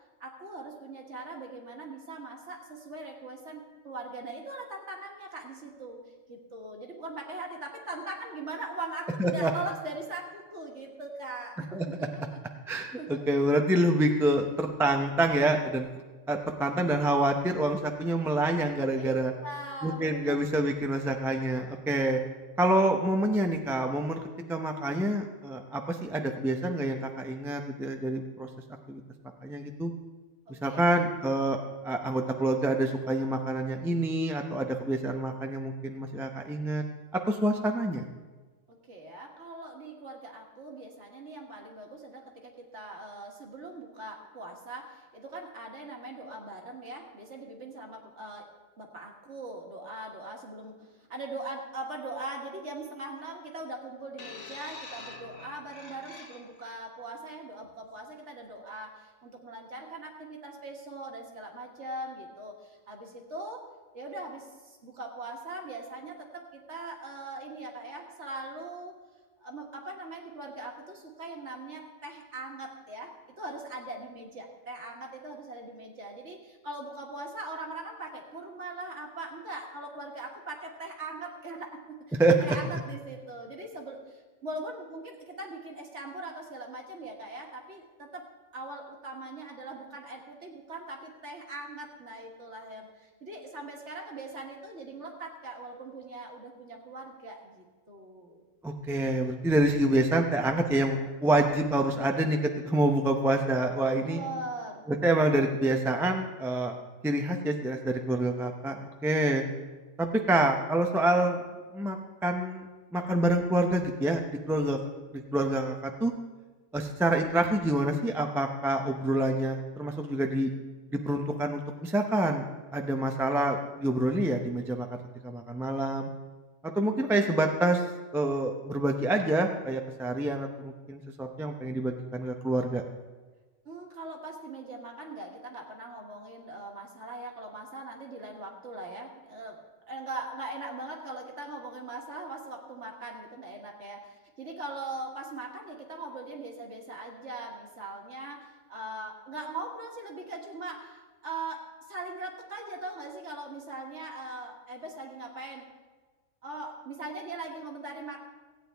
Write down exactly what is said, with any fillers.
aku harus punya cara bagaimana bisa masak sesuai requestan keluarga. Nah, itu adalah tantangannya Kak di situ, gitu. Jadi bukan pakai hati, tapi tantangan gimana uang aku tidak lolos dari sakuku gitu, Kak. Oke, berarti lebih ke tertantang ya dan eee, tertantang dan khawatir uang sakunya melayang gara-gara Iya. mungkin nggak bisa bikin masakannya. Oke, kalau momennya nih Kak, momen ketika makannya, eee, apa sih, ada kebiasaan nggak yang Kakak ingat gitu ya dari proses aktivitas Kakaknya gitu? Oke. Misalkan, eee, a anggota keluarga ada sukanya makanan yang ini, atau ada kebiasaan makan yang mungkin masih Kakak ingat, atau suasananya? Oke ya, kalau di keluarga aku biasanya nih yang paling bagus adalah ketika kita, eee, sebelum buka puasa, itu kan ada yang namanya doa bareng ya, biasanya dipimpin sama, eee, bapak aku, doa-doa sebelum ada doa apa, doa jadi jam setengah enam kita udah kumpul di meja, kita berdoa bareng-bareng sebelum buka puasa ya, doa buka puasa kita ada doa untuk melancarkan aktivitas besok dan segala macam gitu. Habis itu, ya udah habis buka puasa biasanya tetap kita, eee, ini ya, Kak, ya, selalu, eee, me apa namanya, di keluarga aku tuh suka yang namanya teh anget ya, itu harus ada di meja, teh anget itu harus ada di meja. Jadi kalau buka puasa orang-orang kan pakai kurma lah, apa, enggak, kalau keluarga aku pakai teh anget, Kak, teh anget di situ. Jadi sebel walaupun mungkin kita bikin es campur atau segala macam ya, Kak, ya, tapi tetap awal utamanya adalah bukan air putih, bukan, tapi teh anget. Nah, itulah yang jadi sampai sekarang kebiasaan itu jadi melekat, Kak, walaupun punya udah punya keluarga gitu. Oke, berarti dari segi kebiasaan teh anget ya yang wajib harus ada nih ketika mau buka puasa. Wah, ini Bener. berarti emang dari kebiasaan, eee, ciri khas ya, ciri khas dari keluarga Kakak. Oke, tapi Kak, kalau soal makan makan bareng keluarga gitu ya, di keluarga di keluarga Kakak tuh, eee, secara interaksi gimana sih? Apakah obrolannya termasuk juga di diperuntukkan untuk misalkan ada masalah diobrolin ya di meja makan ketika makan malam, atau mungkin kayak sebatas, eee, berbagi aja kayak keseharian atau mungkin sesuatu yang pengen dibagikan ke keluarga? Mmm, kalau pas di meja makan nggak, kita nggak pernah ngomongin, eee, masalah ya, kalau masalah nanti di lain waktu lah ya, eee, eh, nggak nggak enak banget kalau kita ngomongin masalah pas waktu makan gitu, nggak enak ya. Jadi kalau pas makan ya kita ngobrolnya biasa-biasa aja, misalnya, eee, nggak ngobrol sih lebih ke cuma, eee, saling nyeletuk aja, tahu nggak sih kalau misalnya, eee, "Ebes lagi ngapain?" Oh, misalnya dia lagi ngomentarin mak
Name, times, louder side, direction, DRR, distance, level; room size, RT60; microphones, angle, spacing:
voice 1, 0.2-6.0 6.3-12.4 13.0-13.3 18.9-20.4 30.5-30.8 38.7-48.5 48.8-63.6 63.9-69.0 69.4-88.2 88.5-98.4 103.8-104.8 133.7-139.6 139.9-155.7 156.4-158.2, right 2 dB, 60° right, 1 dB, 1.8 m, -41 dB
voice 2, 9.2-9.5 11.7-12.3 12.7-15.9 16.3-19.3 19.8-22.2 22.6-24.2 24.5-28.5 28.9-29.0 29.4-29.9 30.5-36.8 37.1-38.1 82.2-82.6 98.6-104.2 104.9-106.7 107.0-109.5 110.0-111.4 111.7-112.0 112.2-112.7 112.9-114.8 115.1-116.1 116.7-120.5 120.9-122.4 122.7-126.1 126.6-127.8 128.1-132.8, right 1 dB, 5° right, 4 dB, 0.4 m, -27 dB
sound 1, 54.2-56.7 57.7-57.8, left 3 dB, 80° left, 1.5 m, -46 dB
16.0 x 9.1 x 3.4 m, 1.3 s
omnidirectional pair, 1.4 m